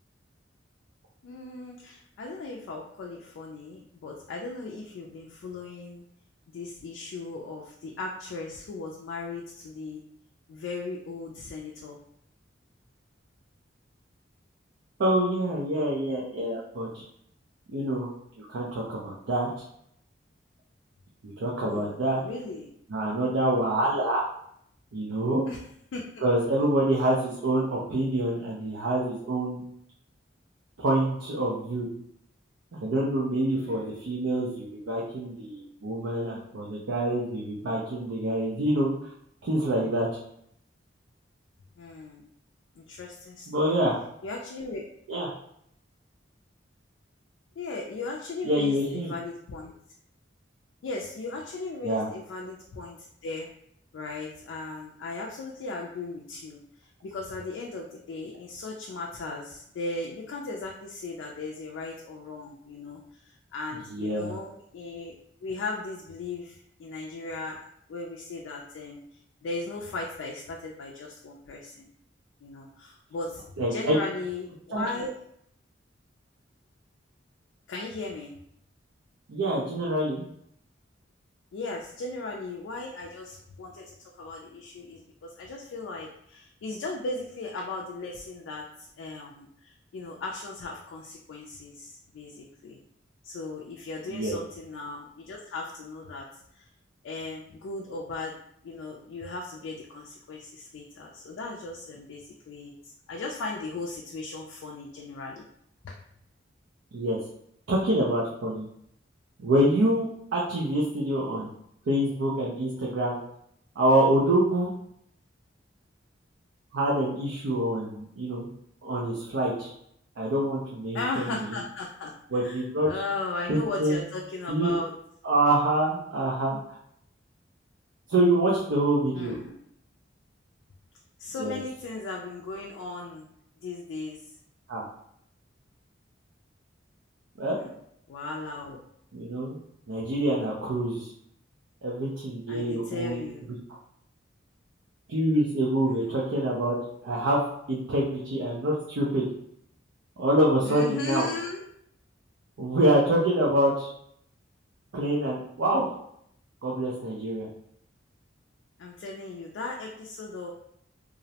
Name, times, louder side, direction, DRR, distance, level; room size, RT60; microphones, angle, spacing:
voice 1, 1.2-6.0 6.5-10.0 10.5-12.0 21.7-22.7 25.5-25.6 25.9-26.0 33.5-34.0 41.8-42.3 42.8-43.7 44.2-44.8 47.6-49.7 50.8-53.5 53.9-56.6 57.0-63.0 63.5-65.1 65.4-69.0 69.4-71.9 72.4-73.4 73.7-75.1 77.7-78.3 81.5-92.8 93.2-96.3 96.6-96.7 97.0-98.3 98.6-105.4 105.8-105.9 120.9-122.1 122.4-122.6 122.9-124.9 129.1-129.6 131.2-133.3 133.6-134.2 137.6-137.7 138.1-138.8 142.5-143.5 145.9-146.1 150.7-151.6 158.8-160.5, left 3 dB, 80° left, -1 dB, 0.3 m, -37 dB
voice 2, 15.0-17.0 17.7-18.1 18.4-19.5 21.2-22.2 22.9-24.2 24.9-25.4 26.2-29.6 30.8-31.9 32.8-39.1 39.4-40.2 43.5-44.0 45.1-45.3 48.4-49.1 51.8-52.1 63.9-64.4 73.6-73.9 74.7-74.8 79.3-80.2 94.1-94.4 106.9-107.2 107.7-108.7 109.4-111.5 111.9-113.2 113.8-114.7 116.7-118.5 118.8-119.7 120.2-121.6 122.3-122.9 123.5-124.0 124.5-124.7 125.2-126.6 128.1-129.4 131.4-131.6 134.7-134.9 137.4-137.6 139.1-139.6 139.9-141.1 141.8-143.2 143.5-143.6 145.1-146.8 147.0-147.4 147.7-149.3 150.2-151.3 152.6-153.9 154.9-155.9 156.6-157.5, right 1 dB, 85° right, -4 dB, 0.5 m, -26 dB
2.4 x 2.0 x 2.7 m, 0.71 s
head